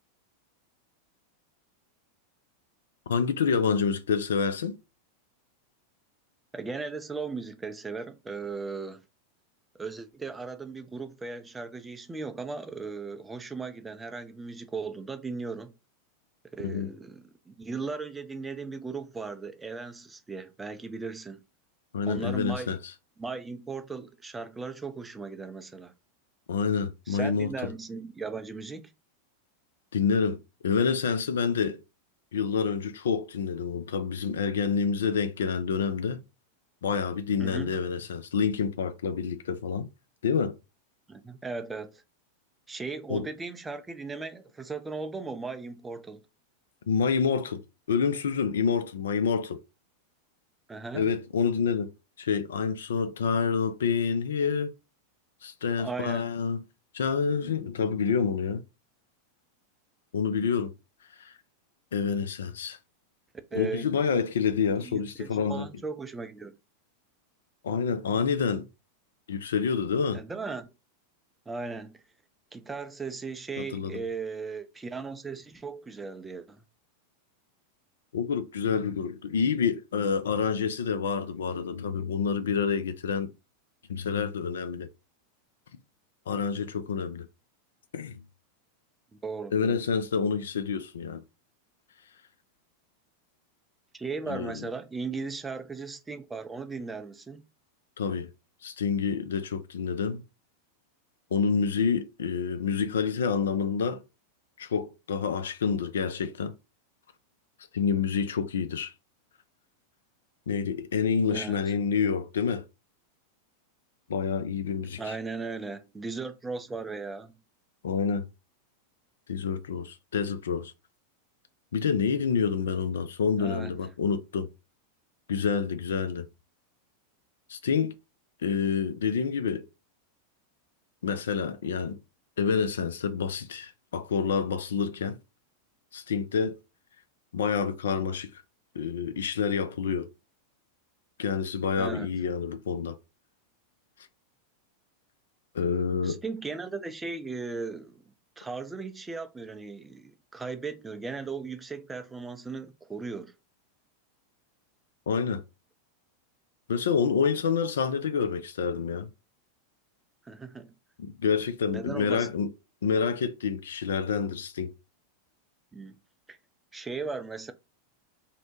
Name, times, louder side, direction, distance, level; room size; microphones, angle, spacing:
voice 1, 3.1-4.8 16.6-16.9 21.9-22.8 26.5-27.5 29.9-30.4 30.6-31.8 32.3-36.2 36.8-39.9 40.2-40.6 43.1-43.3 46.9-47.6 47.9-49.6 50.9-51.9 52.2-54.7 55.4-56.6 56.9-58.6 60.1-60.7 61.2-61.3 61.9-62.8 63.5-65.7 67.6-68.7 69.3-70.2 73.6-74.0 78.1-83.3 83.9-84.9 86.3-87.3 87.9-88.2 89.5-91.2 94.3-94.7 98.0-98.3 98.6-100.2 101.3-104.0 104.6-106.5 107.7-108.9 110.5-112.6 114.1-115.1 117.8-118.2 119.3-120.7 121.7-124.5 125.3-126.3 127.5-127.9 128.4-129.6 131.0-132.0 132.4-135.2 135.9-136.6 137.3-138.4 138.7-140.1 141.2-143.0 145.5-146.2 155.1-155.4 156.7-159.1 161.0-162.5 162.8-164.7, left 6 dB, 65° left, 0.3 m, -28 dB
voice 2, 6.5-9.0 9.7-15.7 16.4-21.4 22.1-22.8 23.2-25.9 27.1-28.9 37.4-37.7 41.1-42.0 42.7-46.2 50.7-51.1 55.8-56.3 63.5-63.9 64.8-66.6 70.1-70.7 71.5-72.0 72.5-76.6 89.2-89.8 93.9-97.4 111.2-111.6 115.0-117.4 123.4-123.8 141.8-142.1 146.0-148.0 148.4-153.3 160.3-160.7 161.7-162.3 165.7-166.0 166.3-166.4 166.7-167.5, right 4 dB, 10° right, 0.4 m, -37 dB
2.6 x 2.1 x 2.8 m
figure-of-eight pair, 90°, 0 cm